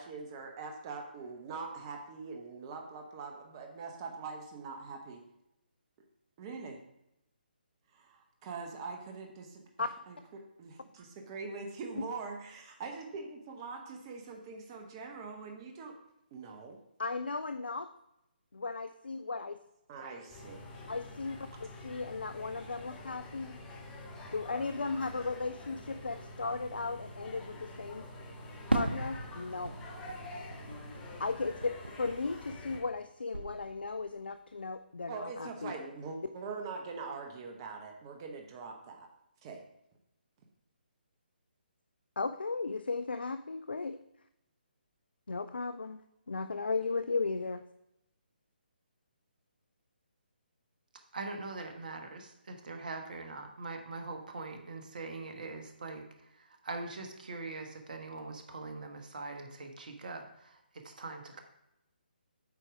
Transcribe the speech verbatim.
are effed up and not happy and blah, blah, blah, but messed up lives and not happy. Really? Because I couldn't dis- I could disagree with you more. I just think it's a lot to say something so general when you don't know. I know enough when I see what I see. I see. I see what I see and not one of them was happy. Do any of them have a relationship that started out and ended with the same partner? No. I can, for me to see what I see and what I know is enough to know that. Oh, it's okay. We're, we're not going to argue about it. We're going to drop that. Okay. Okay. You think you're happy? Great. No problem. Not going to argue with you either. I don't know that it matters if they're happy or not. My my whole point in saying it is, like, I was just curious if anyone was pulling them aside and say, Chica, it's time to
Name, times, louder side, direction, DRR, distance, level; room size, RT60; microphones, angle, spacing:
voice 1, 0.0-5.2 6.4-6.8 7.9-9.6 10.1-16.0 16.3-16.8 19.9-20.9 35.1-39.1 39.4-39.6, right 4 dB, 25° right, 3 dB, 0.9 m, -43 dB
voice 2, 17.0-17.9 18.5-19.6 20.9-23.6 24.3-28.0 28.7-29.7 31.2-35.7 42.2-44.0 45.3-46.0 46.3-47.6, left 4 dB, 75° left, 11 dB, 0.4 m, -36 dB
sound 1, 20.3-32.8, left 1 dB, 15° left, 2.1 m, -47 dB
Fireworks, 28.7-33.1 33.3-34.1, right 1 dB, 90° right, 0.7 m, -38 dB
voice 3, 51.1-56.0 56.3-61.4, right 3 dB, 55° right, 5 dB, 1.3 m, -42 dB
8.4 x 4.6 x 4.9 m, 0.84 s
figure-of-eight pair, 140°, 5 cm